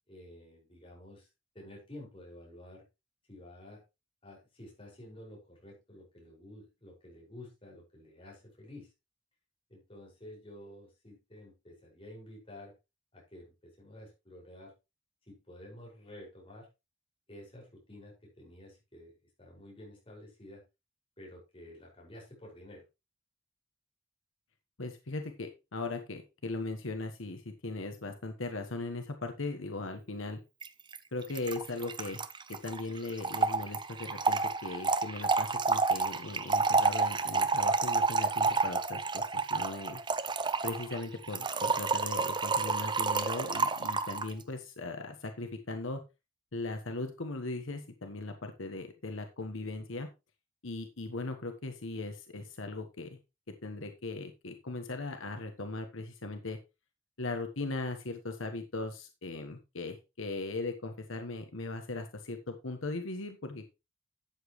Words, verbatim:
eh, digamos, tener tiempo de evaluar si va a si está haciendo lo correcto, lo que le gu lo que le gusta, lo que le hace feliz. Entonces, yo sí te empezaría a invitar a que empecemos a explorar si podemos retomar esa rutina que tenías y que estaba muy bien establecida, pero que la cambiaste por dinero. Pues fíjate que ahora que que lo mencionas, sí sí tienes bastante razón en esa parte. Digo, al final creo que es algo que que también le les molesta de repente que que me la pase como que en encerrado en en el trabajo y no tenga tiempo para otras cosas, ¿no? Eh, precisamente por por tratar de de conseguir más dinero y y también, pues, ah, sacrificando la salud, como lo dices, y también la parte de de la convivencia. Y y bueno, creo que sí es es algo que que tendré que que comenzar a a retomar precisamente la rutina, ciertos hábitos, em, que que he de confesar me me va a ser hasta cierto punto difícil, porque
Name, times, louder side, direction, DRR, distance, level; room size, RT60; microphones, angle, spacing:
voice 1, 0.1-1.3 1.5-2.9 3.3-3.8 4.2-8.9 9.7-12.7 13.1-14.7 15.3-16.7 17.3-20.6 21.2-22.8, left 1 dB, 25° left, -2 dB, 6.0 m, -51 dB
voice 2, 24.8-30.4 31.1-32.2 32.5-40.2 40.6-46.0 46.5-50.1 50.6-53.2 53.6-56.6 57.2-63.7, left 2 dB, 80° left, 6 dB, 1.3 m, -38 dB
Trickle dribble / Fill (with liquid), 30.6-30.7 30.9-31.0 31.2-44.3, right 4 dB, 25° right, 0.6 m, -30 dB
12.5 x 8.4 x 3.2 m, 0.26 s
head